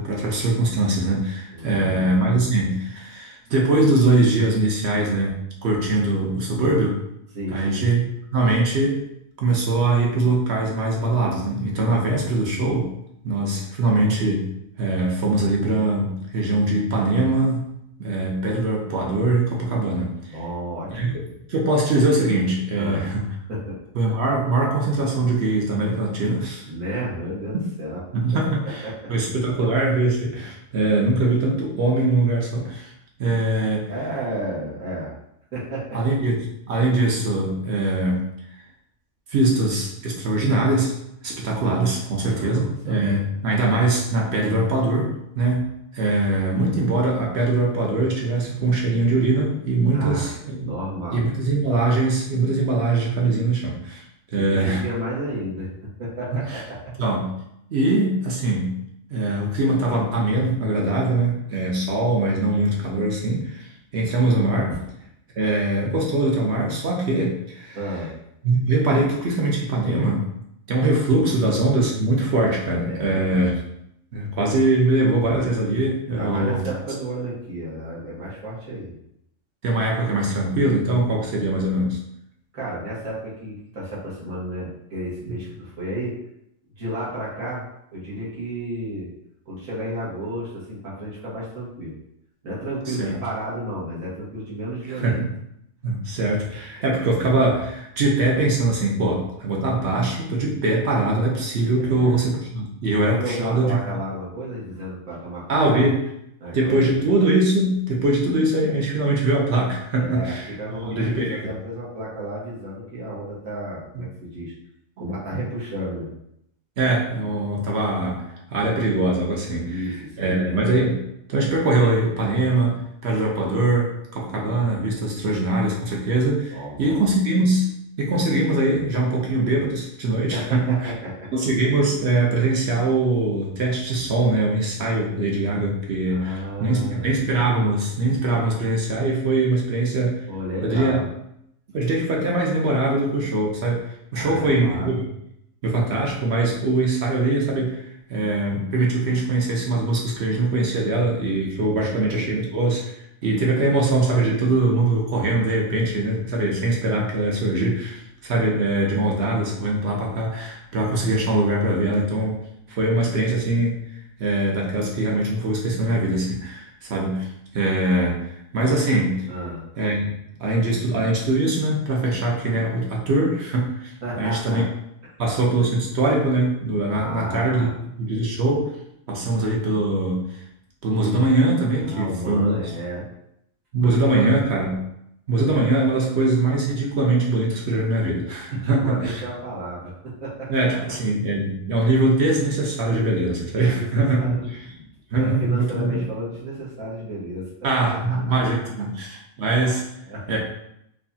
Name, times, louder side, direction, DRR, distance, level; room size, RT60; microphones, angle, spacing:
voice 1, 0.0-7.0 7.5-8.1 8.3-9.0 9.4-12.9 13.2-14.5 14.8-17.6 18.0-20.1 20.9-21.1 21.5-23.3 23.9-26.7 28.1-32.9 33.2-33.9 35.9-38.3 39.3-40.9 41.2-45.7 45.9-50.7 51.1-54.0 54.3-54.8 56.3-56.6 57.0-57.3 57.7-58.7 59.1-64.8 65.4-67.8 68.4-70.3 70.7-73.5 74.1-76.6 79.6-82.0 85.3-85.4 92.9-93.2 95.0-95.3 95.8-103.7 105.5-106.0 106.5-110.5 110.9-111.5 115.0-115.1 115.3-115.4 116.8-118.2 118.5-119.8 120.2-121.0 121.3-127.7 128.0-130.9 131.3-140.2 140.6-141.0 141.7-143.8 144.1-145.0 145.6-152.9 153.2-162.4 162.7-163.8 164.2-169.3 169.8-170.1 170.4-174.6 175.2-177.7 178.0-178.7 179.1-180.2 180.8-182.6 183.7-184.8 185.3-189.2 190.5-194.4 195.1-196.0 197.6-199.8 200.3-200.4, right 2 dB, 55° right, -1 dB, 1.0 m, -22 dB
voice 2, 1.5-2.1 7.3-7.9 20.3-21.1 22.7-23.1 23.5-23.8 26.7-28.0 28.5-29.1 33.9-35.2 35.5-36.0 42.4-43.2 49.9-50.3 50.6-51.2 54.3-55.7 56.0-56.9 67.7-68.1 72.9-73.3 76.1-79.0 82.5-86.2 86.8-87.6 87.9-89.1 89.5-91.9 92.4-95.2 101.8-102.2 103.2-105.8 106.4-106.9 110.0-114.5 115.0-116.1 119.5-120.5 126.5-127.1 130.3-131.3 136.1-137.1 140.3-141.1 144.1-144.9 151.7-152.3 169.3-169.7 174.0-174.7 176.9-177.7 181.8-183.1 183.8-184.3 188.5-190.5 193.6-197.7 200.0-200.4, right 1 dB, 75° right, -7 dB, 1.6 m, -32 dB
4.8 x 2.3 x 2.7 m, 0.76 s
omnidirectional pair, 1.4 m